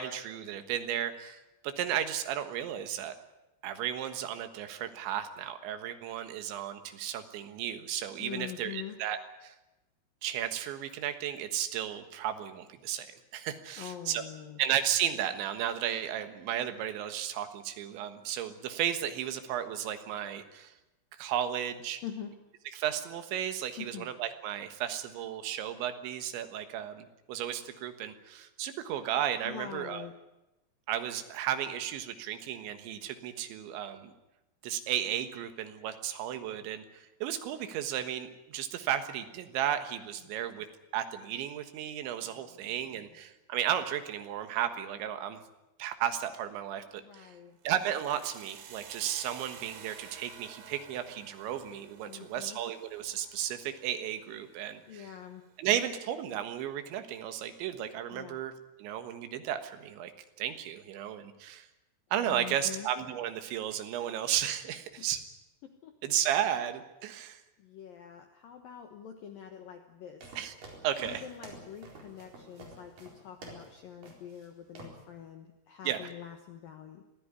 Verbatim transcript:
and true that have been there. But then I just I don't realize that everyone's on a different path now. Everyone is on to something new. So even if there is Mhm. that chance for reconnecting, it still probably won't be the same. So Oh. and I've seen that now. Now that I, I my other buddy that I was just talking to, um, so the phase that he was a part was like my college Mhm. music festival phase. Like he was one of Mhm. like my festival show buddies that like um was always with the group and super cool guy. And I remember uh, Wow. I was having issues with drinking, and he took me to um, this A A group in West Hollywood, and it was cool because I mean, just the fact that he did that, he was there with at the meeting with me. You know, it was a whole thing, and I mean, I don't drink anymore. I'm happy. Like I don't. I'm past that part of my life, but Right. that meant a lot to me. Like just someone being there to take me. He picked me up. He drove me. We went to West Mhm. Hollywood. It was a specific A A group, and Yeah. and I even told him that when we were reconnecting. I was like, dude, like I Yeah. remember, you know, when you did that for me. Like, thank you, you know. And I don't know, I guess Mhm. I'm the one in the feels and no one else is. It's sad. Yeah. How about looking at it like this? Okay. Even like brief connections, like you talking about sharing a beer with a new friend, Yeah. having lasting value.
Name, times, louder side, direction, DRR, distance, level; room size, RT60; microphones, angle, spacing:
voice 1, 0.0-1.4 1.6-3.1 3.6-9.2 9.4-9.5 10.2-13.1 13.3-14.2 14.6-20.7 21.2-22.0 22.7-30.1 30.9-34.1 34.6-40.7 40.9-45.4 45.8-47.3 47.6-55.1 55.6-58.5 58.8-60.1 60.4-61.7 62.1-65.2 66.0-67.4 70.4-70.5 70.8-71.2 75.8-76.1, right 10 dB, 70° right, 9 dB, 3.5 m, -34 dB
voice 2, 8.2-9.0 13.8-14.6 22.0-22.3 23.8-24.1 29.4-30.1 42.3-42.7 47.0-47.6 52.1-52.6 54.9-55.5 58.1-58.4 62.2-62.9 65.0-65.1 65.6-66.0 67.6-70.4 71.0-77.0, left 9 dB, 75° left, 6 dB, 2.1 m, -45 dB
sound 1, 47.6-55.6, right 7 dB, 85° right, 5.1 m, -52 dB
sound 2, 70.2-73.7 74.0-74.5 74.8-75.0, right 2 dB, 45° right, 5.4 m, -49 dB
23.5 x 15.5 x 9.7 m, 0.97 s
omnidirectional pair, 6.0 m